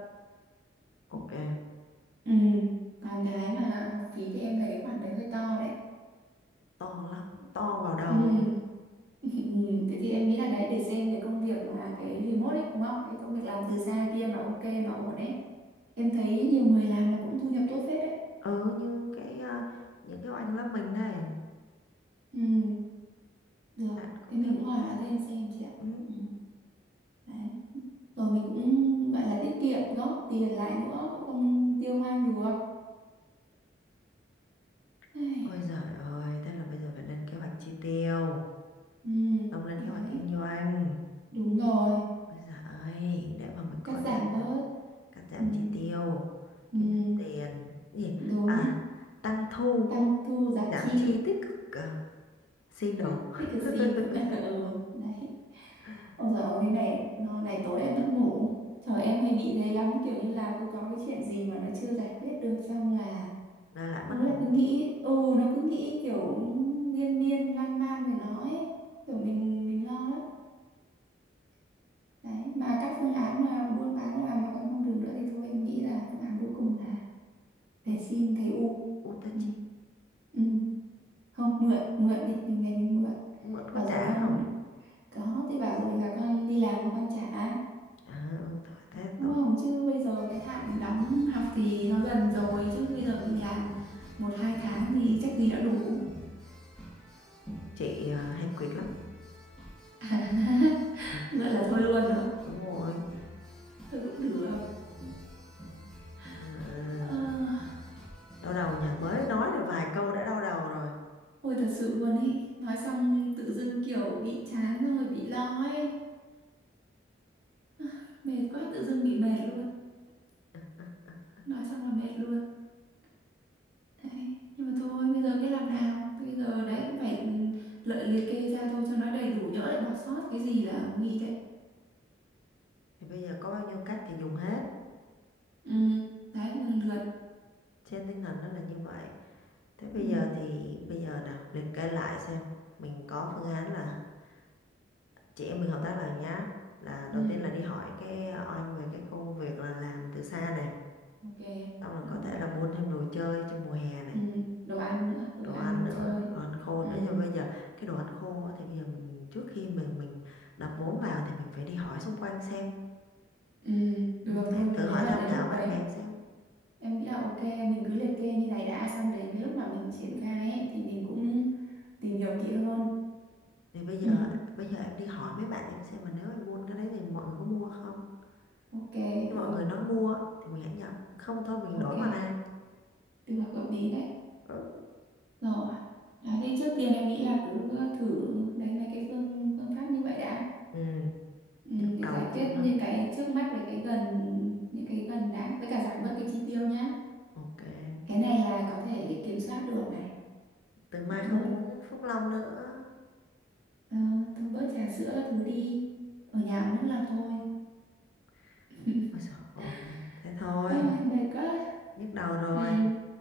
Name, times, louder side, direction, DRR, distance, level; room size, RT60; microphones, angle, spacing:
voice 1, 1.1-1.6 6.8-7.3 7.5-8.4 18.4-19.8 20.0-21.3 24.0-24.1 24.4-24.5 24.8-25.2 25.8-26.1 35.4-38.4 39.5-41.0 42.3-44.4 45.1-46.3 46.8-48.7 49.2-49.9 50.7-52.0 52.7-54.5 55.8-56.2 63.7-64.5 77.9-78.0 79.0-79.6 83.4-84.4 88.1-89.4 97.8-98.9 101.1-101.4 102.5-103.0 106.4-107.2 108.4-111.0 120.5-121.2 133.0-134.6 137.8-139.1 139.8-142.4 142.8-144.0 145.4-146.5 146.8-150.7 151.8-154.2 155.4-162.7 164.3-166.2 173.7-174.3 174.6-178.0 179.3-182.4 184.5-184.8 190.7-191.2 191.8-192.7 197.4-198.0 200.9-202.9 208.4-208.5 209.1-209.2 209.6-210.9 212.0-212.8, left 3 dB, 85° left, 3 dB, 0.4 m, -35 dB
voice 2, 2.3-2.7 3.0-5.7 8.1-8.5 9.2-15.4 16.0-18.1 22.3-22.8 23.8-24.0 24.3-25.7 26.1-26.3 27.3-27.8 28.2-32.6 35.1-35.5 39.0-39.5 39.8-40.2 41.3-42.0 43.9-44.6 45.4-45.8 46.7-47.2 48.2-48.7 49.9-51.1 53.0-53.1 53.5-55.2 55.5-58.5 58.8-63.3 64.1-68.7 69.1-70.2 72.2-77.0 77.8-78.8 79.3-79.5 80.3-80.7 81.3-83.1 83.7-84.4 85.1-87.6 89.2-96.0 100.0-102.3 103.9-104.6 106.2-106.5 107.0-107.8 111.4-115.9 117.8-119.7 121.5-122.4 124.0-124.3 124.6-131.3 135.6-136.0 136.3-137.0 140.0-140.3 147.1-147.5 151.2-151.7 152.0-152.3 154.1-156.3 156.8-157.2 163.6-165.7 166.8-171.5 172.0-172.9 174.0-174.3 178.7-179.6 181.8-182.2 183.3-184.1 185.4-185.8 186.2-190.4 191.6-196.9 198.1-200.1 201.1-201.5 203.9-205.8 206.3-207.4 208.7-209.1 209.6-210.0 210.7-211.7 212.5-212.9, right 1 dB, 55° right, -6 dB, 0.5 m, -30 dB
sound 1, 90.2-109.3, equal, 5° left, 0.3 m, -47 dB
3.2 x 2.1 x 2.4 m, 1.4 s
head